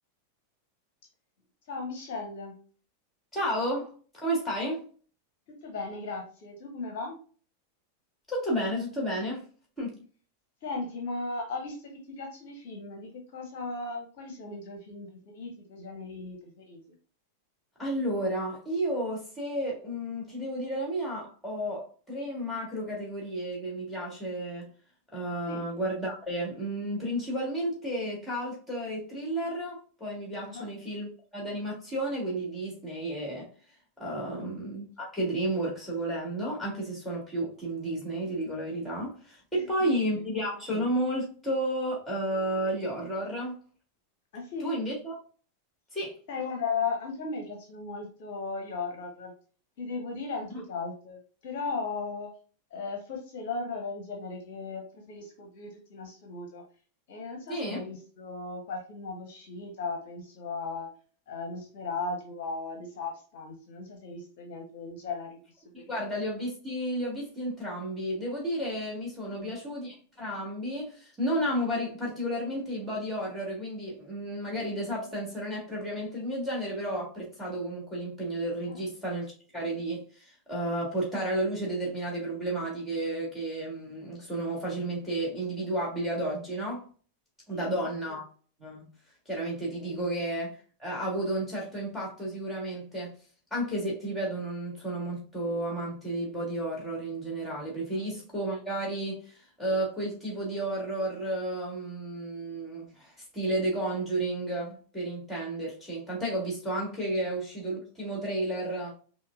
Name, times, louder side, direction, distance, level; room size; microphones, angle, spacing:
voice 1, 1.7-2.5 5.6-7.1 10.6-11.8 12.2-15.1 15.3-16.8 25.5-25.6 30.4-30.7 34.3-34.5 39.5-39.9 44.3-44.8 46.3-49.3 49.8-52.3 52.7-56.6 57.1-60.9 61.3-65.4 65.8-66.0 69.2-69.5 78.7-78.8 87.5-87.6 89.9-90.0, left 4 dB, 50° left, 0.7 m, -37 dB
voice 2, 3.3-4.9 8.3-9.4 9.8-10.0 17.8-24.7 25.1-33.5 34.0-43.6 44.6-45.1 45.9-46.1 50.5-50.6 57.5-57.8 65.7-86.9 87.5-88.3 88.6-88.9 89.3-90.5 90.8-93.1 93.5-108.9, right 1 dB, 5° left, 1.8 m, -32 dB
5.3 x 2.1 x 2.4 m
figure-of-eight pair, 90°, 0 cm